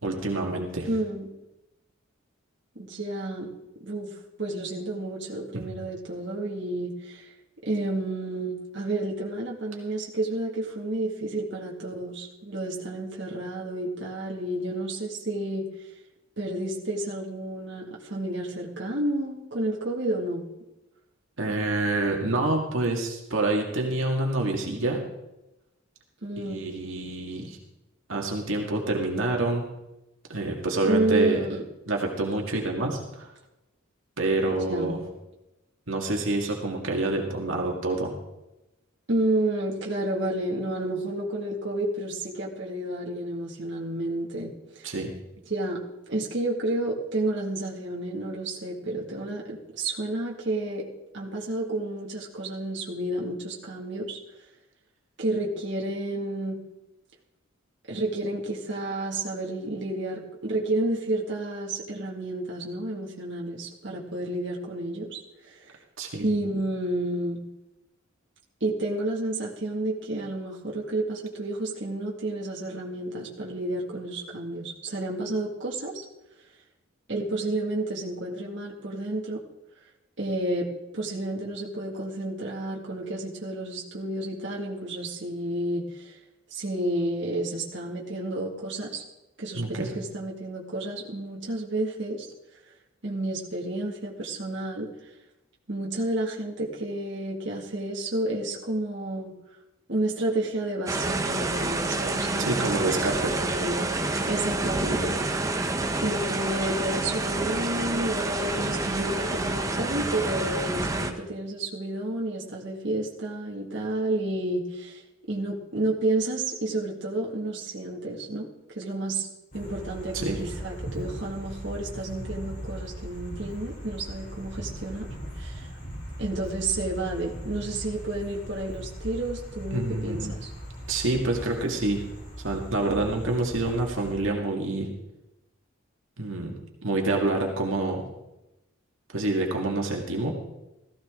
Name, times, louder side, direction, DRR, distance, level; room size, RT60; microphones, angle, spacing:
voice 1, 0.0-0.9 5.5-5.6 21.4-25.0 26.4-27.6 28.1-29.7 30.3-31.4 31.9-33.3 34.2-35.0 35.9-38.1 44.8-45.1 66.0-66.3 89.5-89.9 102.4-103.4 120.1-120.4 129.7-130.3 130.9-132.0 132.4-134.9 136.2-138.1 139.1-140.3, right 2 dB, 75° right, 0 dB, 2.1 m, -27 dB
voice 2, 0.9-1.3 2.8-3.5 3.8-7.3 7.6-15.7 16.4-20.5 26.2-26.6 30.8-31.6 34.5-35.0 39.1-44.9 45.5-45.8 46.1-50.9 51.1-54.2 55.2-56.6 57.9-65.7 66.2-67.4 68.6-76.1 77.1-79.4 80.2-86.2 86.5-89.0 89.4-92.3 93.0-94.9 95.7-99.3 99.9-103.9 104.3-105.5 106.0-115.0 115.3-119.3 119.5-125.1 125.3-125.7 126.2-130.5, right 1 dB, 60° right, -3 dB, 2.1 m, -30 dB
sound 1, 100.9-111.1, right 2 dB, 15° right, 0.9 m, -28 dB
sound 2, 119.5-134.2, equal, 40° left, 4.0 m, -39 dB
15.5 x 15.5 x 3.8 m, 0.94 s
head